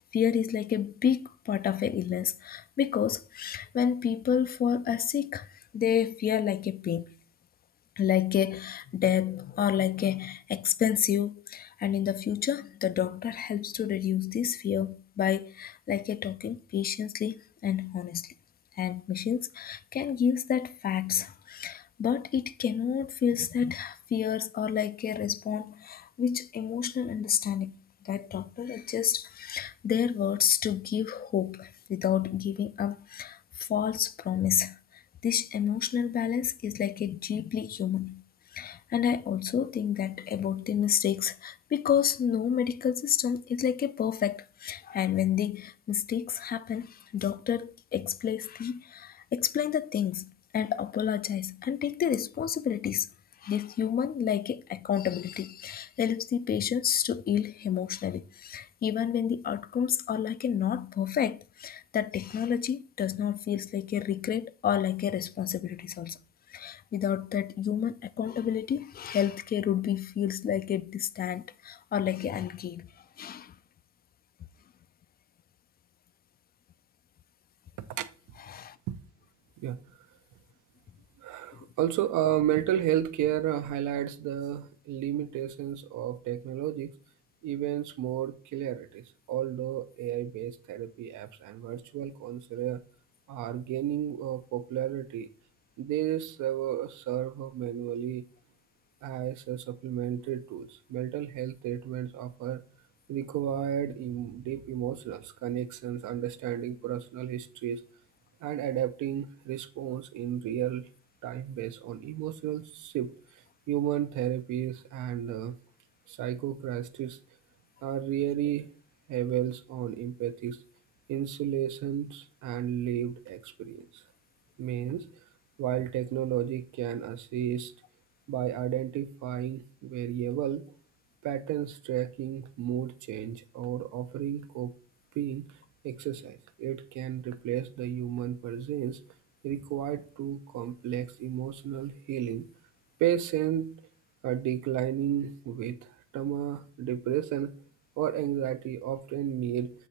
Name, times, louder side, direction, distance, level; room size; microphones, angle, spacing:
voice 1, 0.1-7.1 8.0-18.3 18.8-27.7 28.0-38.2 38.5-53.1 53.4-66.2 66.5-72.9 73.2-73.5 78.5-78.8, left 9 dB, 30° left, 0.4 m, -29 dB
voice 2, 81.2-86.9 87.4-92.8 93.3-95.3 95.8-98.2 99.0-102.6 103.1-107.8 108.4-110.9 111.2-113.1 113.7-115.6 116.1-117.2 117.8-118.7 119.1-120.6 121.1-124.0 124.6-125.0 125.6-127.7 128.3-130.7 131.2-134.7 135.1-135.5 135.8-139.0 139.4-142.5 143.0-143.7 144.2-147.5 148.0-149.7, right 11 dB, 80° right, 0.6 m, -32 dB
8.1 x 2.8 x 4.2 m
cardioid pair, 90°, 30 cm